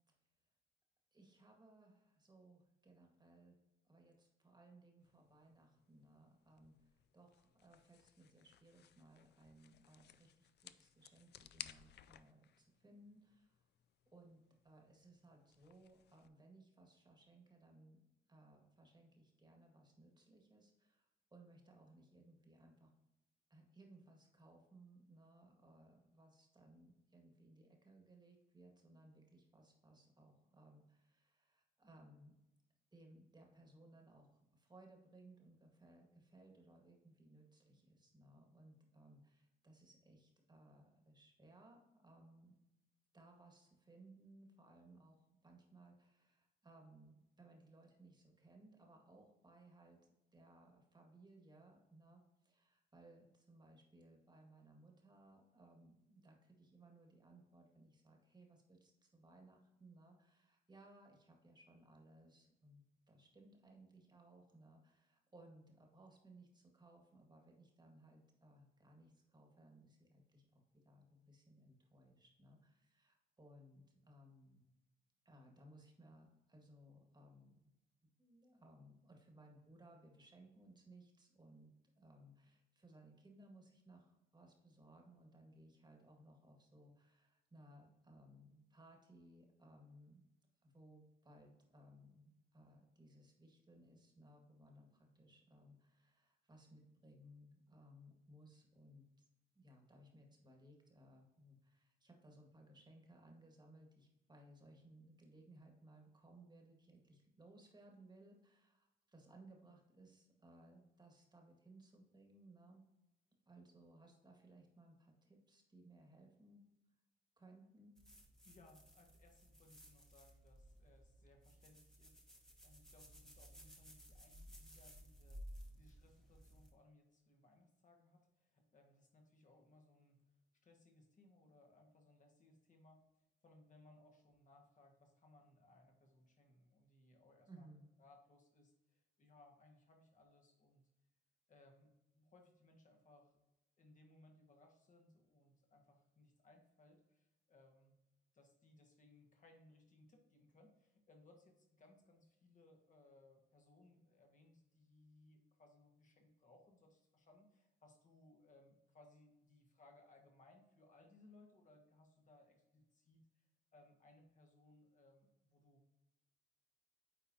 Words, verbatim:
ich habe so generell, aber jetzt vor allen Dingen vor Weihnachten, ne, ähm, doch äh, fällt es mir sehr schwierig, mal ein äh, richtig gutes Geschenk für jemanden äh, zu finden. Und äh, es ist halt so, äh, wenn ich was verschenke, dann äh, verschenke ich gerne was Nützliches und möchte auch nicht irgendwie einfach äh, irgendwas kaufen, ne, äh, was dann irgendwie in die Ecke gelegt wird, sondern wirklich was, was auch ähm, ähm, dem der Person dann auch Freude bringt und gefällt, gefällt oder irgendwie nützlich ist. Ne? Und ähm, das ist echt äh, schwer, ähm, da was zu finden, vor allem auch manchmal, ähm, wenn man die Leute nicht so kennt, aber auch bei halt der Familie, ne? Weil zum Beispiel bei meiner Mutter, ähm, da kriege ich immer nur die Antwort, wenn ich sage, hey, was willst du zu Weihnachten? Ne? Ja, ich habe ja schon alles und das stimmt eigentlich auch, ne? Und äh, brauchst mir nichts zu kaufen, aber wenn ich dann halt äh, gar nichts kaufe, dann ist sie eigentlich auch wieder so ein bisschen enttäuscht. Ne? Und ähm, äh, da muss ich mir also, ähm, ähm, und für meinen Bruder, wir beschenken uns nichts und ähm, für seine Kinder muss ich noch was besorgen und dann gehe ich halt auch noch auf so eine ähm, Party, ähm, wo bald ähm, äh, dieses Wichteln ist, ne, wo man dann praktisch ähm, was mitbringen ähm, muss. Und ja, da habe ich mir jetzt überlegt, äh, ich habe da so ein paar Geschenke angesammelt, die ich bei solchen Gelegenheiten mal bekommen werde, die ich endlich loswerden will, das angebracht ist, äh, das damit hinzubringen. Ne? Also hast du da vielleicht mal ein paar Tipps, die mir helfen könnten? Ja, als erstes wollte ich noch sagen, dass es sehr verständlich ist. Ich glaube, du bist auf jeden Fall nicht die Einzige, die diese, diese Stresssituation vor allem jetzt zu den Weihnachtstagen hat. Das ist natürlich auch immer so ein stressiges Thema oder einfach so ein lästiges Thema. Vor allem, wenn man auch schon nachfragt, was kann man einer Person schenken und die auch erstmal mhm. ratlos ist. Ja, eigentlich habe ich alles und ähm, häufig die Menschen einfach in dem Moment überrascht sind und einfach nichts einfällt, ähm, dass die deswegen keinen richtigen Tipp geben können. Ähm, du hast jetzt ganz, ganz viele äh, Personen erwähnt, die quasi so ein Geschenk brauchen, so hast du es verstanden. Hast du ähm, quasi die Frage allgemein für all diese Leute oder hast du da explizit ähm, eine Person, ähm, wo du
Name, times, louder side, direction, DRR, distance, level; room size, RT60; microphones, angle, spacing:
voice 1, 1.1-3.6 3.9-13.6 14.1-18.0 18.3-21.1 21.3-22.9 23.5-32.4 32.9-42.5 43.1-50.0 50.3-74.6 75.3-77.7 78.2-90.2 90.6-99.3 99.6-112.8 113.5-116.6 117.4-118.0 137.5-137.9, right 1 dB, 20° right, 2 dB, 1.8 m, -63 dB
sound 1, 5.0-16.3, left 11 dB, 60° left, 0.4 m, -60 dB
sound 2, 118.0-126.7, equal, ahead, 1.4 m, -58 dB
voice 2, 118.4-130.2 130.6-133.0 133.4-137.7 138.0-140.9 141.5-143.3 143.8-148.0 148.3-163.3 163.7-165.9, left 2 dB, 40° left, 2 dB, 1.6 m, -67 dB
9.1 x 4.0 x 2.8 m, 0.92 s
cardioid pair, 90°, 20 cm